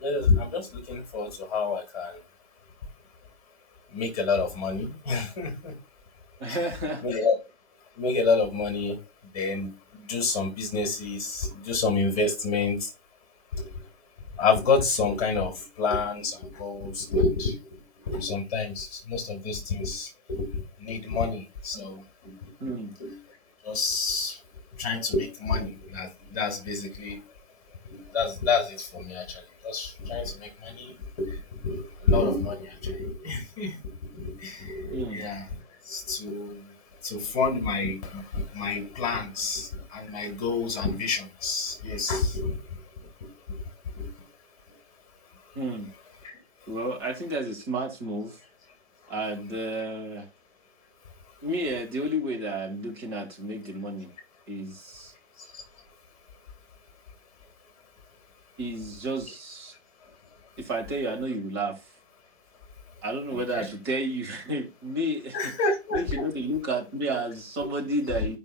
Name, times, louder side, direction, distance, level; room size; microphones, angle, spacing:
voice 1, 0.0-2.2 3.9-5.7 6.5-6.6 7.0-7.3 8.0-9.0 9.3-12.9 14.4-17.6 18.1-20.5 20.8-22.3 23.0-23.1 23.6-24.4 24.8-27.2 27.9-33.7 34.1-35.4 35.9-36.6 37.0-42.5 43.5-43.6 44.0-44.1 46.2-46.3 63.3-63.7 65.3-66.2 68.1-68.3, left 4 dB, 35° left, 2.4 m, -28 dB
voice 2, 6.4-7.0 19.4-19.6 21.7-22.3 22.6-22.9 34.9-35.2 45.5-45.9 46.7-48.4 49.1-50.3 51.4-54.1 54.5-55.1 58.6-59.7 60.6-62.0 63.0-65.5 65.9-68.4, right 1 dB, 20° right, 1.3 m, -31 dB
12.5 x 5.5 x 2.2 m
figure-of-eight pair, 135°, 34 cm